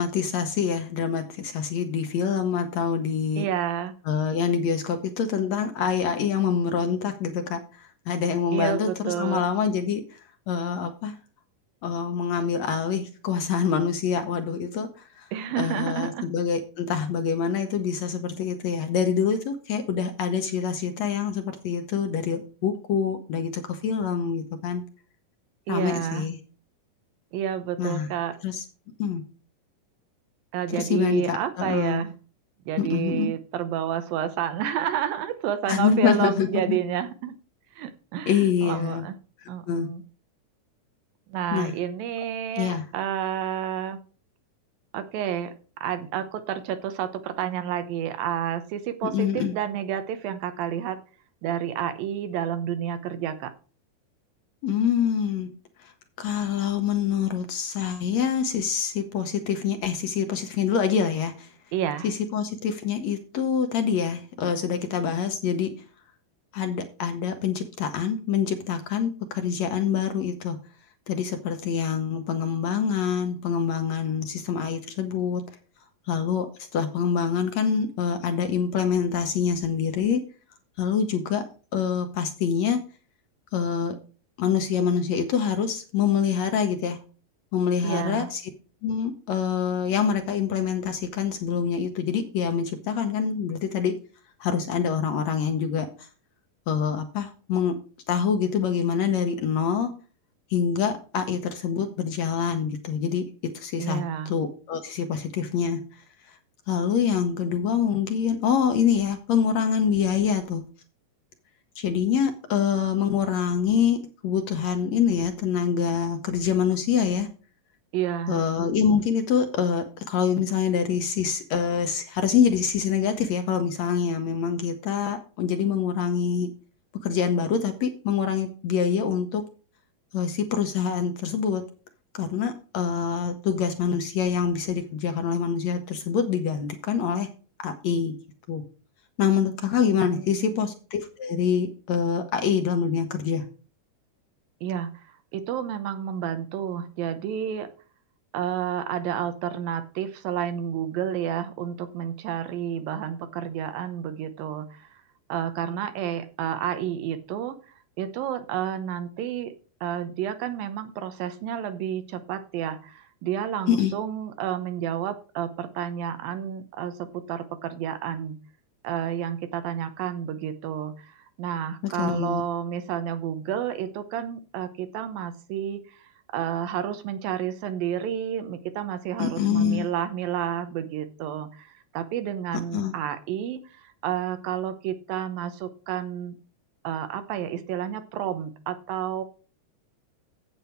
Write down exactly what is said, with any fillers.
Dramatisasi ya, dramatisasi di film atau di, Iya. eee, yang di bioskop itu tentang ai-ai yang memberontak gitu, Kak. Ada yang Iya, membantu terus betul. lama-lama jadi, eee, apa, eee, mengambil alih kekuasaan manusia. Waduh itu, eee, sebagai entah bagaimana itu bisa seperti itu ya. Dari dulu itu kayak udah ada cerita-cerita yang seperti itu dari buku, udah gitu ke film gitu kan. Rame Iya. sih. Iya, betul, Nah, Kak. terus mhm. Eee, Terus jadi gimana nih, Kak? apa ya, Heeh. jadi Mhm mhm. terbawa suasana, suasana film jadinya. Iya, Lama heeh. mhm. Nah, Nah, ini, iya. eee, oke, ad aku tercetus satu pertanyaan lagi, eee, sisi Mhm positif dan mhm. negatif yang Kakak lihat dari AI dalam dunia kerja, Kak? Mmm, kalau menurut saya sisi positifnya eh, sisi positifnya dulu aja lah ya. Iya. Sisi positifnya itu tadi ya, eee, sudah kita bahas jadi ada ada penciptaan menciptakan pekerjaan baru itu. Tadi seperti yang pengembangan pengembangan sistem AI tersebut, lalu setelah pengembangan kan, eee, ada implementasinya sendiri, lalu juga, eee, pastinya, eee, manusia-manusia itu harus memelihara gitu ya, memelihara Iya. sistem, eee, yang mereka implementasikan sebelumnya itu. Jadi ya menciptakan kan berarti tadi harus ada orang-orang yang juga, eee, apa, meng tahu gitu bagaimana dari nol hingga AI tersebut berjalan gitu. Jadi itu sih Iya. satu, eee, sisi positifnya. Lalu yang kedua mungkin oh ini ya, pengurangan biaya tuh. Jadinya, eee, mengurangi kebutuhan ini ya, tenaga kerja manusia ya. Iya. Eee, ya mungkin itu, eee, kalau misalnya dari sis eee, harusnya jadi sisi negatif ya kalau misalnya memang kita menjadi mengurangi pekerjaan baru, tapi mengurangi biaya untuk, eee, si perusahaan tersebut. Karena, eee, tugas manusia yang bisa dikerjakan oleh manusia tersebut digantikan oleh AI gitu. Nah menurut Kakak gimana nih sisi positif dari, eee, AI dalam dunia kerja? Iya, itu memang membantu. Jadi, eee, ada alternatif selain Google ya untuk mencari bahan pekerjaan begitu. Eee, karena e eee, AI itu itu, eee, nanti, eee, dia kan memang prosesnya lebih cepat ya. Dia Mhm. langsung, eee, menjawab, eee, pertanyaan, eee, seputar pekerjaan, eee, yang kita tanyakan begitu. Nah, Betul. kalau misalnya Google itu kan, eee, kita masih, eee, harus mencari sendiri, mi kita masih harus Mhm. memilah-milah begitu. Tapi dengan Heeh. AI, eee, kalau kita masukkan, eee, apa ya istilahnya prompt atau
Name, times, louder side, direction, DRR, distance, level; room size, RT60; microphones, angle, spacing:
voice 1, 0.0-3.5 4.1-10.2 10.5-11.2 11.8-15.3 15.6-24.8 25.7-26.4 27.8-28.1 28.4-28.6 29.0-29.2 30.7-32.0 32.8-33.3 35.7-36.8 38.3-39.1 39.4-39.9 41.5-41.7 42.6-42.9 49.0-49.6 54.6-55.5 55.8-55.9 56.2-61.5 62.0-65.8 66.5-70.6 71.1-75.5 76.1-80.2 80.8-81.4 81.7-82.8 83.5-84.0 84.4-87.0 87.5-88.4 88.8-94.0 94.4-96.1 96.7-97.8 98.1-99.9 100.5-105.8 106.3-106.4 106.7-110.6 111.8-117.3 118.3-126.5 127.0-129.4 130.1-131.7 132.1-137.3 137.6-138.1 138.5-138.6 139.2-143.5 163.7-163.9 171.8-172.4 179.2-179.9 182.7-182.9, left 7 dB, 65° left, 6 dB, 1.8 m, -25 dB
voice 2, 3.4-3.9 8.5-9.4 15.3-16.3 25.7-26.3 27.3-28.4 30.5-32.1 32.7-37.4 37.8-39.1 39.5-40.0 41.3-44.0 44.9-51.0 51.4-53.5 61.7-62.1 87.8-88.3 103.8-104.3 117.9-118.4 140.2-140.5 144.6-145.0 145.3-147.7 148.3-155.0 155.3-157.6 158.0-159.5 159.8-168.4 168.8-186.4 186.8-189.2, right 10 dB, 90° right, 10 dB, 2.7 m, -30 dB
9.0 x 8.2 x 4.5 m, 0.37 s
omnidirectional pair, 4.0 m